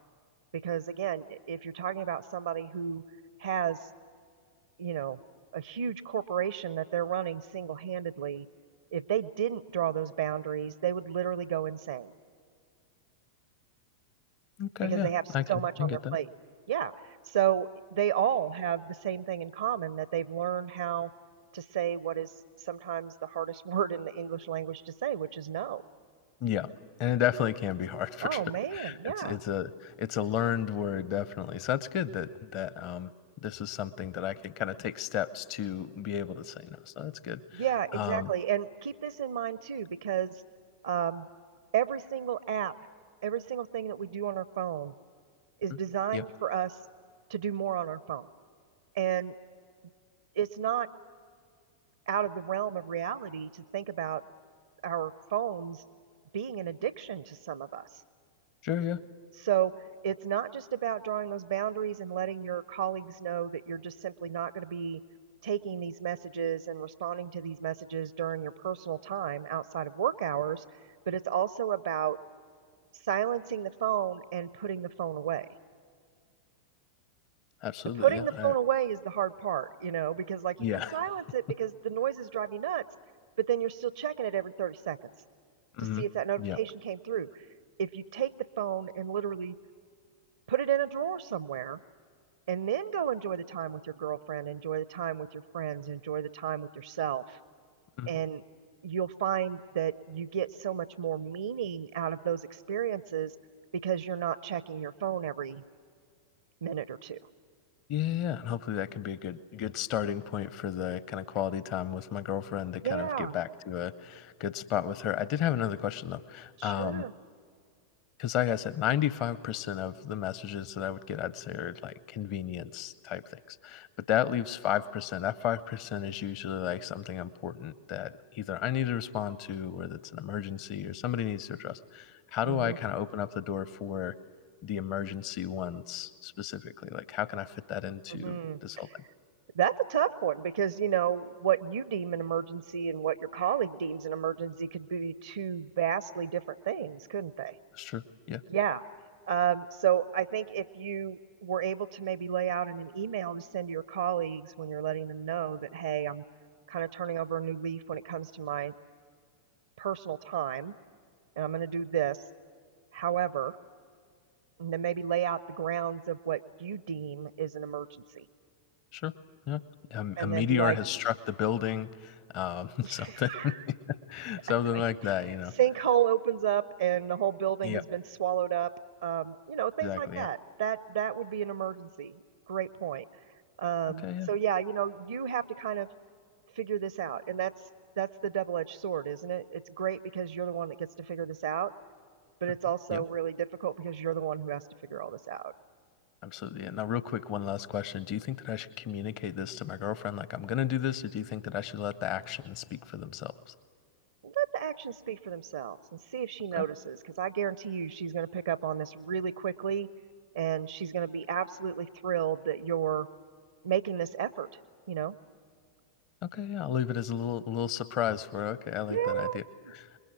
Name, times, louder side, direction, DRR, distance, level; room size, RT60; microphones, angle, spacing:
voice 1, 0.5-3.0 3.4-3.9 4.8-5.2 5.5-8.5 8.9-12.1 14.8-16.3 16.7-21.1 21.5-25.8 28.2-29.4 37.5-40.4 40.8-41.3 41.7-42.7 43.2-44.9 45.6-46.8 47.3-48.3 48.9-49.3 50.4-50.9 52.1-54.2 54.8-55.8 56.3-58.0 59.4-59.7 60.0-65.0 65.4-72.2 72.9-75.5 78.0-82.8 83.4-85.0 85.8-87.5 87.8-89.5 90.5-91.8 92.5-97.4 98.1-98.4 98.8-103.3 103.7-105.6 106.6-107.2 112.8-113.4 116.6-117.1 132.4-132.8 138.1-139.0 139.5-147.6 148.5-148.8 149.3-156.2 156.7-158.7 159.8-160.7 161.4-162.2 162.9-163.6 164.6-168.3 170.2-170.8 172.8-173.6 174.7-175.1 175.5-178.7 179.0-182.2 182.5-183.0 183.6-185.9 186.5-187.5 188.0-191.7 192.4-195.5 204.2-209.9 210.3-213.1 213.6-214.6 214.9-215.2 218.9-219.4, right 10 dB, 65° right, 17 dB, 0.6 m, -32 dB
voice 2, 14.6-16.2 26.4-26.7 27.0-28.4 28.7-33.1 33.4-37.7 37.9-38.3 46.1-46.2 58.6-59.0 77.6-78.5 80.6-81.0 85.8-86.0 86.4-86.6 98.0-98.1 107.9-117.1 118.2-134.1 134.6-139.0 147.7-148.4 168.9-169.1 169.5-169.6 169.9-175.5 177.6-177.8 179.8-180.3 184.0-184.3 192.9-193.0 196.2-203.5 206.6-206.7 216.2-220.0, left 10 dB, 40° left, 17 dB, 0.7 m, -33 dB
27.5 x 21.5 x 9.3 m, 2.2 s
figure-of-eight pair, 90°, 0 cm